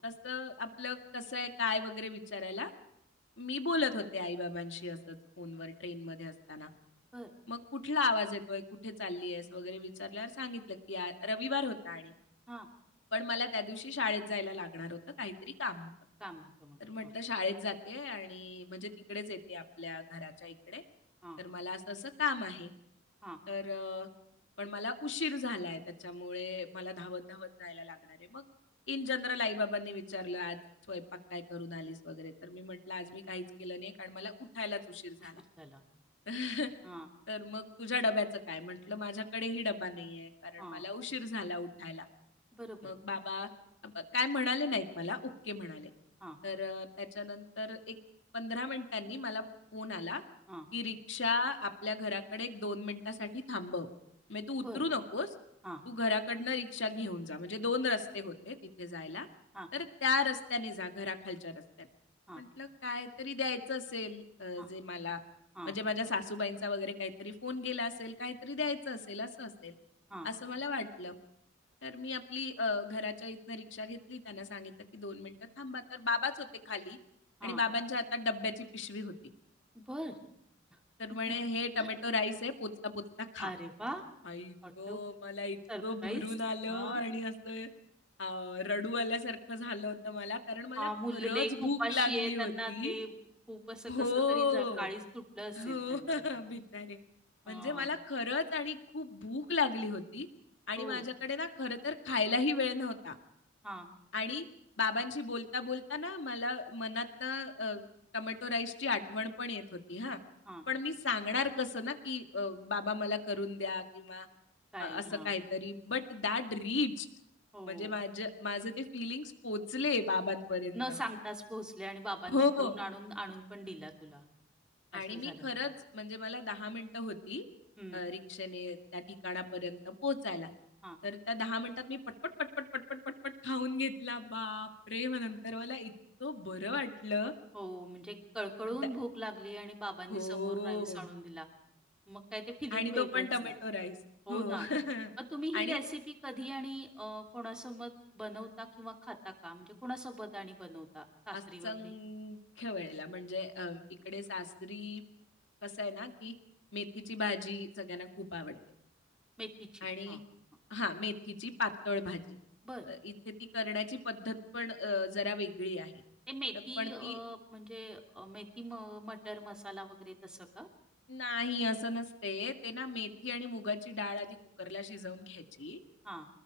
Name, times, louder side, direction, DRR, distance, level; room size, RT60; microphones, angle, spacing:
voice 1, 0.0-2.7 3.4-6.7 7.5-12.1 13.1-15.9 16.8-20.8 21.4-22.7 23.5-24.1 24.6-28.4 28.9-30.6 30.9-31.0 31.3-35.4 36.3-36.7 37.3-42.1 42.8-43.5 43.8-45.9 46.4-48.0 48.3-49.4 49.7-50.2 50.7-53.9 54.3-55.3 55.9-59.3 59.7-61.9 62.4-65.2 65.7-69.8 70.2-71.1 71.8-77.0 77.4-79.1 81.0-83.5 84.2-87.7 88.2-92.9 93.9-94.9 95.6-97.0 97.5-100.3 100.7-103.2 104.1-104.5 104.8-107.8 108.1-110.2 110.7-114.3 114.8-117.1 117.7-121.0 122.3-122.8 124.9-127.4 127.9-130.5 131.0-132.0 132.4-135.9 136.2-137.3 138.6-138.9 140.1-141.0 142.7-144.0 144.3-145.1 145.5-145.8 151.3-155.0 155.6-156.3 156.7-158.6 159.8-160.2 160.7-162.2 162.9-165.9 166.8-167.2 171.1-175.8, left 3 dB, 70° left, 5 dB, 2.0 m, -36 dB
voice 2, 16.2-17.1 21.2-21.4 23.2-23.4 35.2-35.3 35.6-35.8 36.8-37.1 40.6-40.8 42.6-42.9 46.2-46.4 50.5-50.7 54.6-54.8 55.6-55.8 59.5-59.7 62.3-62.4 64.6-64.7 65.5-65.8 70.1-70.3 77.4-77.6 79.7-80.2 81.3-81.4 81.8-81.9 83.4-84.0 84.6-85.0 85.7-86.2 86.7-87.0 90.8-93.1 93.5-93.9 94.3-96.2 97.4-97.9 100.8-101.1 103.6-103.9 110.5-110.7 114.7-115.3 117.5-117.9 120.7-124.2 124.9-125.5 127.8-128.0 130.8-131.0 137.2-141.5 142.1-143.5 144.3-144.7 145.2-151.9 159.4-159.8 160.1-160.2 162.6-162.9 166.3-170.7 176.0-176.3, equal, 5° right, 2 dB, 2.8 m, -42 dB
26.5 x 20.5 x 5.0 m, 0.74 s
head